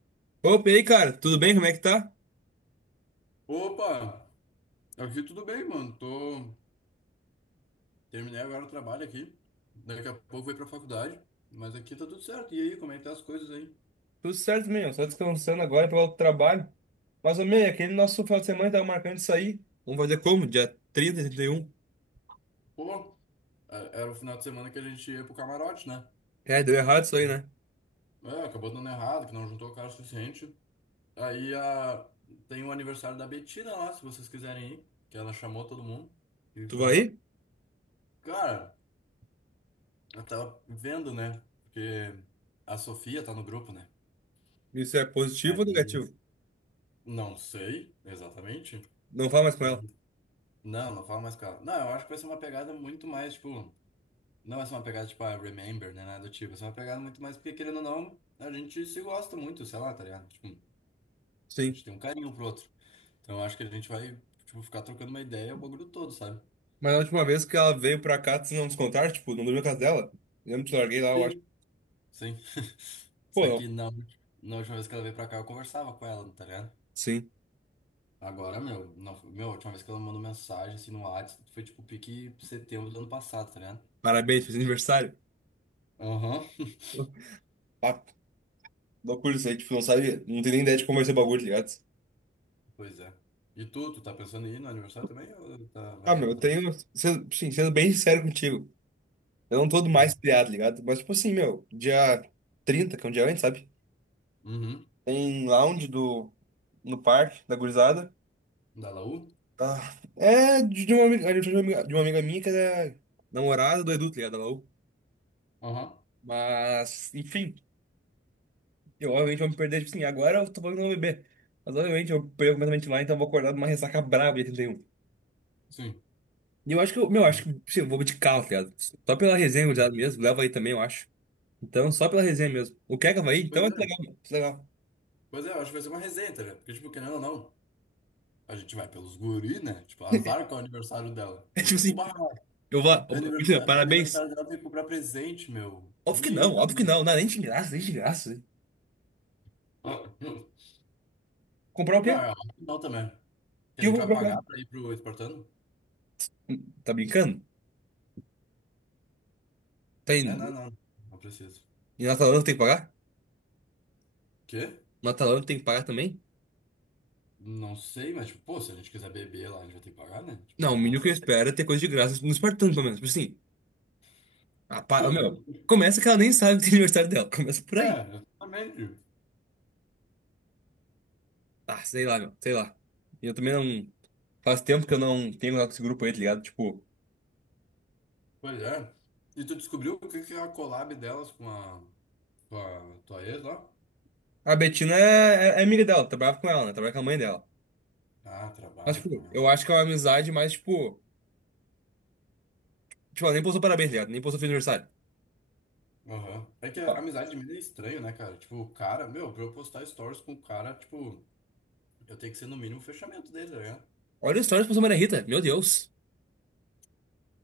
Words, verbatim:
Opa, e aí, cara? Tudo bem? Como é que tá? Opa, aqui tudo bem, mano. Tô... Terminei agora o trabalho aqui. Daqui a pouco vou ir pra faculdade. Mas aqui tá tudo certo. E aí, como é que tá as coisas aí? Tudo certo, meu. Só descansando agora para o trabalho. Mas, ô, meu, aquele nosso final de semana tava marcando de sair. Vamos fazer como? Dia trinta, trinta e um. Pô, é- era o final de semana que a gente ia pro camarote, né? É, deu errado isso aí, né? É, acabou dando errado, que não juntou o cara o suficiente. Aí a... tem o aniversário da Betina lá, se vocês quiserem ir. Que ela chamou todo mundo. O que que Tu tu vai acha? ir? Cara, eu tava vendo, né? Porque a Sofia tá no grupo, né? Isso é positivo ou Aí, negativo? não sei exatamente. Não fala mais com ela. Não, não fala mais com ela. Não, eu acho que vai ser uma pegada muito mais, tipo. Não vai ser uma pegada tipo, ah, Remember, né? Nada do tipo. Vai ser uma pegada muito mais, porque querendo ou não, a gente se gosta muito, sei lá, tá ligado? Tipo, a Sim. gente tem um carinho um pro outro. Então eu acho que a gente vai, tipo, ficar trocando uma ideia o bagulho todo, sabe? Mas na última vez que ela veio pra cá, vocês não descontaram? Tipo, não dormiu na casa dela? Lembro que eu larguei lá, eu acho. Sim. Sim. Pô, Só que não. na, na última vez que ela veio pra cá, eu conversava com ela, tá ligado? Sim. Agora, meu, não, meu, a última vez que ela mandou mensagem assim no WhatsApp foi tipo pique setembro do ano passado, tá ligado? Parabéns, fez aniversário. Aham. Ah, loucura isso aí, tipo, não sabe, não tem nem ideia de como vai ser o bagulho, tá ligado? Pois é. E tu, tu tá pensando em ir no aniversário também ou tá, vai Ah, meu, ficar eu pra trás? tenho, sendo, sim, sendo bem sincero contigo. Eu não tô do mais piado, ligado? Mas, tipo assim, meu, dia trinta que é um dia antes, sabe? Uhum. Tem lounge do, no parque, da gurizada. Da Laú? Ah, é de de uma, amiga- de uma amiga de uma amiga minha que é namorada do Edu, tá ligado? Da Laú. Aham. Mas, enfim, eu obviamente vou me perder, tipo assim, agora eu tô falando que não vou beber. Mas, obviamente, eu perco completamente lá, então eu vou acordar de uma ressaca braba dia trinta e um. Sim. E eu acho que, eu, meu, acho que, sim, eu vou de carro, tá ligado? Só pela resenha, gurizada mesmo, leva aí também, eu acho. Então, só pela resenha mesmo. O que é que vai ir? Então Pois é é. legal, mano. Isso é legal. Pois é, eu acho que vai ser uma resenha, tá ligado? Porque, tipo, querendo ou não, a gente vai pelos guri, né? Tipo, azar com o aniversário dela. É tipo Tipo, assim, bah, eu vou. é Ô, aniversário, é parabéns. aniversário dela, tem que comprar presente, meu. Óbvio que não, óbvio que Meu. não. Não, nem de graça, nem de graça. Comprar o Não, quê? eu acho que não também. Que Que a eu gente vou vai comprar pra pagar ela? pra ir pro Espartano? Tá brincando? É, não, Tem. não. Não preciso. E na Atalanta tem que pagar? Quê? Na Atalanta tem que pagar também? Não sei, mas, tipo, pô, se a gente quiser beber lá, a gente vai ter que pagar, né? Tipo, Não, o mínimo que eu espero é ter coisa de graça no Espartano, pelo menos. Tipo assim, a pa... meu, começa que ela nem sabe que tem aniversário dela. Começa por aí. é, exatamente. Ah, sei lá, meu, sei lá. E eu também não. Faz tempo que eu não tenho contato com esse grupo aí, tá ligado? Tipo, Pois é. E tu descobriu o que que é a collab delas com a, com a tua ex lá? a Betina é, é é amiga dela, trabalhava com ela, né? Trabalha com a mãe dela. Ah, Mas, trabalha com tipo, ela. eu acho que é uma amizade mais, tipo. Tipo, ela nem postou parabéns, tá ligado? Nem postou feliz aniversário. Aham. É que a amizade de mim é estranho, né, cara? Tipo, o cara, meu, pra eu postar stories com o cara, tipo, eu tenho que ser no mínimo o fechamento dele, tá ligado? Olha a história da esposa Maria Rita, meu Deus.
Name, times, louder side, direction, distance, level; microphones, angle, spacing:
voice 1, 0.4-2.1 14.2-16.7 17.2-19.6 19.9-21.7 26.5-27.5 36.7-37.1 44.7-46.1 49.1-49.8 61.5-61.8 66.8-70.1 70.5-71.3 73.4-73.6 77.0-77.3 84.0-85.1 86.9-87.4 87.8-88.0 89.0-91.7 96.1-98.7 99.5-102.3 102.7-103.6 105.1-106.3 106.8-108.1 109.6-112.9 113.3-114.6 116.3-117.5 119.0-121.2 121.7-124.8 126.7-131.0 131.7-134.0 134.3-134.6 140.1-140.2 141.6-142.0 142.7-144.1 146.1-148.4 151.8-152.2 153.8-154.4 156.5-157.4 160.1-160.5 162.0-162.9 165.0-166.2 170.6-173.3 174.7-175.3 175.7-177.9 181.7-182.7 183.2-183.9 184.5-186.8 194.5-197.4 198.9-200.9 203.2-204.8 206.9-207.0 214.2-215.8, right 3 dB, 45° right, 1.1 m, -24 dB
voice 2, 3.5-4.3 5.0-6.6 8.1-9.4 9.7-13.8 22.8-23.2 23.7-26.1 27.2-27.3 28.2-30.6 31.2-36.2 36.5-37.0 38.2-38.7 40.1-41.4 41.7-42.3 42.7-43.9 45.5-46.0 47.0-48.9 49.6-49.9 50.6-53.8 54.4-60.7 61.7-64.2 64.5-66.5 71.1-71.5 72.1-73.1 73.4-74.2 74.4-76.7 78.2-83.9 86.0-87.1 92.8-93.2 93.6-96.5 99.9-100.1 104.4-104.9 108.7-109.4 115.6-116.0 125.7-126.0 127.3-127.4 129.7-129.9 133.5-133.9 135.3-137.5 138.5-142.4 143.1-146.9 149.8-150.8 152.0-153.2 153.8-155.5 160.2-160.8 161.0-161.6 164.5-164.9 167.4-171.1 174.0-174.2 175.0-175.7 177.8-179.0 188.4-189.0 189.4-192.0 192.5-193.7 198.2-199.4 206.1-211.3 212.1-213.9, left 2 dB, 35° left, 3.1 m, -38 dB
head